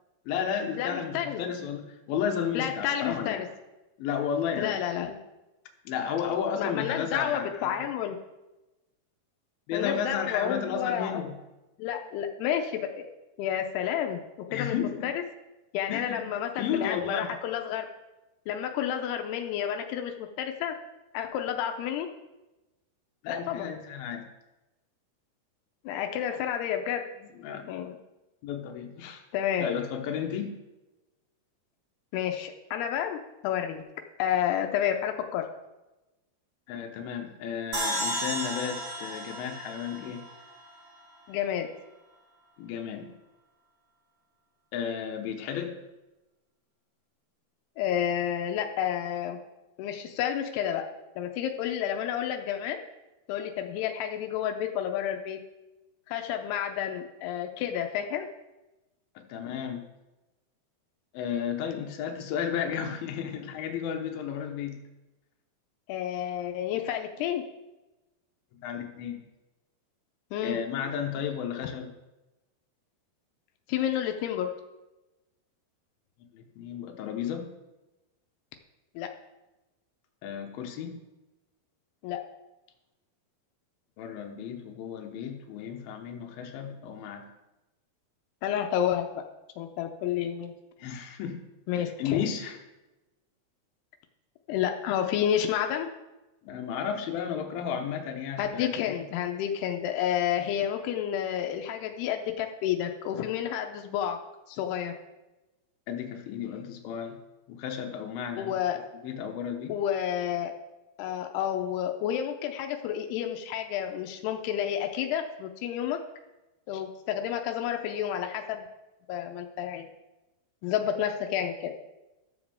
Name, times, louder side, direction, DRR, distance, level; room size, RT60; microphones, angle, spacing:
voice 1, 0.3-3.4 4.0-4.8 5.9-7.8 9.7-11.4 14.5-15.1 15.9-17.3 23.2-24.3 27.2-27.6 28.4-29.2 29.6-30.6 36.7-40.3 42.6-43.1 44.7-45.7 59.2-59.9 61.1-64.8 68.6-69.2 70.4-71.9 76.3-77.5 80.2-81.0 84.0-87.3 90.8-91.4 91.7-92.6 96.4-99.0 105.9-107.2 107.5-108.6 109.0-109.7, left 8 dB, 75° left, 3 dB, 2.6 m, -33 dB
voice 2, 0.8-1.4 2.5-3.5 4.6-5.2 6.6-8.2 9.7-11.3 11.8-13.1 13.4-14.7 15.0-15.2 15.7-17.9 18.5-20.7 21.1-22.1 23.3-23.7 25.9-27.0 27.7-28.0 29.3-29.7 32.1-33.8 34.2-35.5 41.3-41.7 47.8-49.4 49.8-50.8 51.2-52.8 53.3-55.4 56.1-58.3 65.9-67.4 70.3-70.6 73.7-74.5 79.0-79.1 82.0-82.2 88.4-89.1 89.6-90.5 91.7-92.3 94.5-95.9 98.4-104.2 104.5-104.9 108.4-108.8 109.7-110.5 111.0-116.0 116.7-118.7 119.1-119.9 120.6-121.7, left 10 dB, 90° left, 4 dB, 2.7 m, -30 dB
sound 1, 37.7-41.0, right 1 dB, 45° right, 1.7 m, -34 dB
13.0 x 7.2 x 3.5 m, 1.0 s
omnidirectional pair, 4.6 m